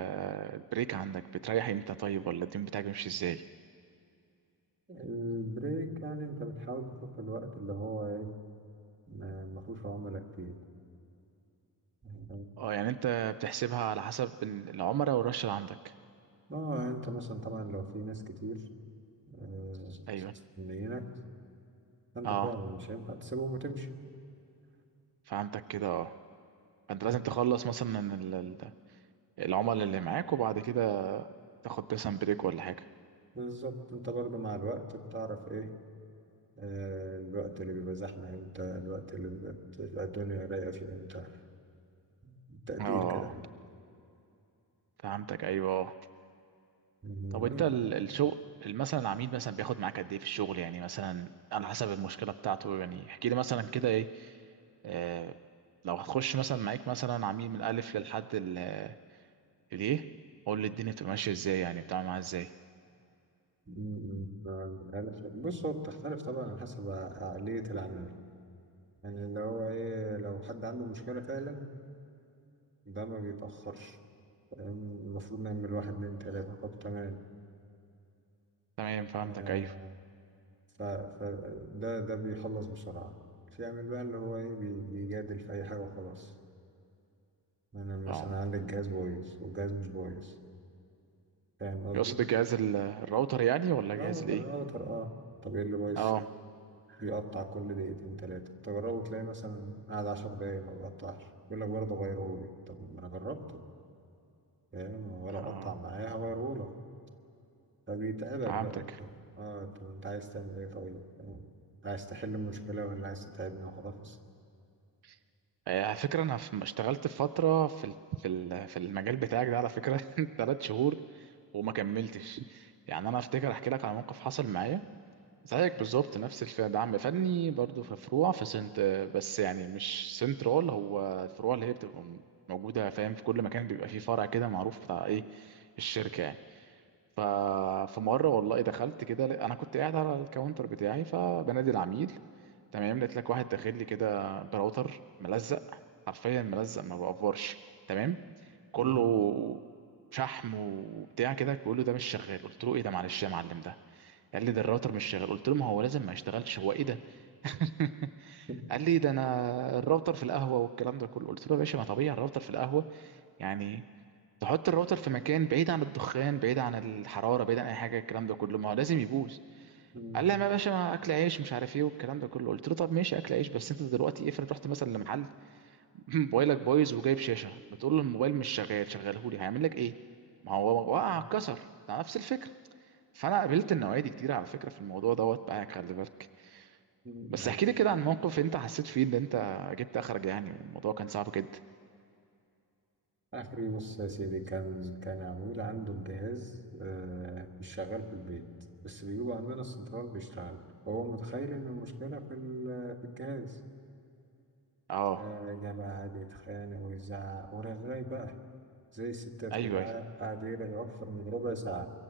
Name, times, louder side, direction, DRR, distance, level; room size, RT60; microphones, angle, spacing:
voice 1, 0.0-3.4 12.6-15.9 20.1-20.3 22.2-22.5 25.3-26.1 26.9-28.7 29.4-31.3 31.6-32.9 42.8-43.3 45.0-45.9 47.3-48.4 48.6-54.4 54.8-55.3 55.8-59.0 59.7-60.0 60.5-62.5 78.8-79.7 88.1-88.3 91.9-94.4 96.0-96.2 105.3-105.7 108.5-108.8 115.0-115.2 115.7-124.8 125.4-132.2 132.5-136.7 137.2-142.2 142.7-145.8 146.1-147.6 147.9-148.2 148.7-149.6 150.1-157.9 158.2-163.8 164.4-169.8 170.1-175.3 175.9-179.9 180.4-182.5 183.1-186.1 186.4-186.8 187.3-191.5 204.9-205.2 209.5-209.9, right 10 dB, 75° right, 11 dB, 0.6 m, -32 dB
voice 2, 4.9-8.4 9.1-10.6 12.0-12.4 16.5-18.7 19.3-20.1 20.6-21.1 22.1-23.9 33.3-35.8 36.6-41.4 42.2-43.4 47.0-47.6 63.7-68.2 69.0-71.7 72.9-74.0 74.5-77.2 79.2-80.0 80.8-83.2 83.6-86.3 87.7-90.3 91.6-92.2 93.9-95.2 95.4-96.1 96.9-103.6 104.7-106.7 107.9-111.5 111.8-114.2 148.8-148.9 158.5-158.6 169.9-170.3 181.0-181.1 187.0-187.6 193.3-198.5 198.8-203.6 205.2-208.3 208.9-211.9, right 2 dB, 30° right, 3 dB, 2.0 m, -38 dB
25.5 x 23.0 x 7.7 m, 2.6 s
wide cardioid pair, 120°, 41 cm